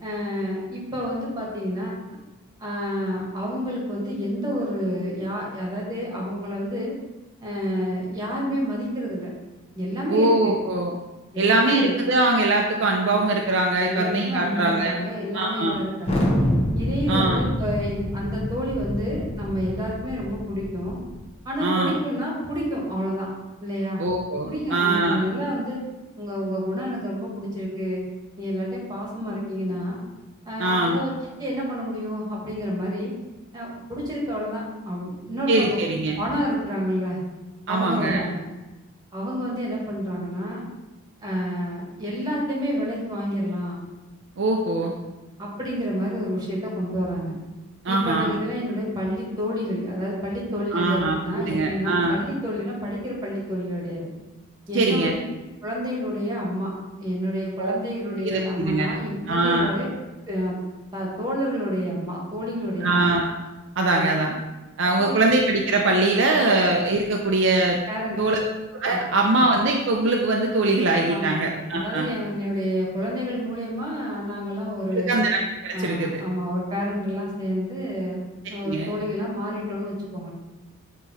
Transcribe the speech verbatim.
இப்போ வந்து பார்த்தீங்கன்னா, அ அவங்களுக்கு வந்து எந்த ஒரு யா அதாவது அவங்கள வந்து அ யாருமே மதிக்கிறதில்ல. எல்லாமே ஓ! இருக்கு. ஓ! எல்லாமே இருக்குது. அவங்க எல்லாத்துக்கும் அன்பாவும் இருக்கிறாங்க, கருணையும் எல்லாம் அன்பா காட்டுறாங்க. இருக்காங்க. ஆ, எல்லாமே இதா இருக்காங்க. இதே இது ஆ, வந்து இப்ப அந்த தோழி வந்து நம்ம எல்லாருக்குமே ரொம்ப பிடிக்கும். ஆனா ஆ. பிடிக்கும்னா பிடிக்கும் அவ்வளோதான். இல்லையா? ஓஹோ! ஆ. பிடிக்கும். எனக்கு நல்லா வந்து உங்க உங்க குணம் எனக்கு ரொம்ப பிடிச்சிருக்கு. நீங்க எல்லார்ட்டயும் பாசமா இருக்கீங்கன்னா, அ ஆ. அத வச்சுட்டு என்ன பண்ண முடியும்? அப்படிங்கிற மாரி அ பிடிச்சிருக்கு அவ்வளோதான். அவ் இன்னொன்னு சரி, பாருங்க. சரிங்க. பணம் இருக்கிறாங்கல்ல, அவங்க ஆமாங்க. வந்தாங்க. அவங்க வந்து என்ன பண்றாங்கன்னா, அ எல்லாத்தையுமே விலைக்கு வாங்கிரலாம். ஓஹோ! அப்படிங்கிற மாரி ஒரு விஷயத்த கொண்டு வராங்க. இப்ப ஆஹா. நான் இதெல்லாம் என்னுடைய பள்ளி தோழிகள், அதாவது பள்ளி தோழிகள் ஆஹா. எப்படின்னா, புரியுதுங்க. எப்படின்னா ஆ. பள்ளி தோழின்னா படிக்கிற பள்ளி தோழிகள் கிடையாது. சரிங்க. என்னுடைய குழந்தைகளுடைய அம்மா. என்னுடைய ஓ! குழந்தைகளுடைய புரியுது, புரியுதுங்க. அம்மானா, என் ஆ, குழந்தைகளுடைய அ த தோழர்களுடைய அம்மா, தோழிகளுடைய ஆ. அம்மா. அதாங்க, அதாங்க. அ உங்க அப்போ குழந்தை படிக்கிற பள்ளியில இருக்கக்கூடிய பேரண்ட் தோழர்களோட அ அம்மா வந்து இப்ப உங்களுக்கு வந்து தோழிகள் ஆமா. ஆகிட்டாங்க. ஆஹா. அதாவது என்னுடைய குழந்தைகள் மூலியமா நாங்கலாம் ஒரு உங்களுக்கு அந்த நட்பு ஆ கிடைச்சிருக்குது. ஆமா ஒரு பேரண்ட் எல்லாம் சேர்ந்து ஒரு சரிங்க. தோழிகளா மாறிட்டோம்னு வச்சுக்கோங்க.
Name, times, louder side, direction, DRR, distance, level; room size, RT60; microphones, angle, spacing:
voice 1, 0.0-2.0 2.6-6.9 7.4-9.3 9.7-10.5 11.3-11.9 13.8-16.3 16.7-21.0 21.4-23.3 23.6-24.0 24.5-25.8 26.2-28.0 28.4-30.0 30.4-31.1 31.4-33.1 33.5-35.8 36.2-37.2 37.7-38.4 39.1-40.7 41.2-43.8 45.4-47.3 47.9-54.1 54.7-55.2 55.6-56.7 57.0-59.9 60.3-60.6 60.9-63.1 63.9-64.1 64.8-65.2 66.3-66.4 67.9-68.2 68.9-69.0 71.1-71.4 71.7-75.2 75.7-78.2 78.5-80.3, equal, 20° right, -4 dB, 1.6 m, -29 dB
voice 2, 10.1-11.0 11.4-15.0 15.3-15.8 17.1-17.4 21.6-22.0 24.0-25.2 30.6-31.0 35.5-36.2 37.7-38.3 44.4-44.9 47.8-48.3 50.7-52.2 54.7-55.2 57.6-57.8 58.2-58.9 59.3-59.7 62.8-63.3 63.8-64.4 64.8-67.8 68.2-68.4 68.7-72.1 74.9-76.2 78.7-78.9, right 2 dB, 60° right, 0 dB, 0.5 m, -22 dB
Thunder, 16.1-21.2, equal, 30° left, 0.9 m, -26 dB
7.9 x 3.0 x 4.1 m, 1.1 s
head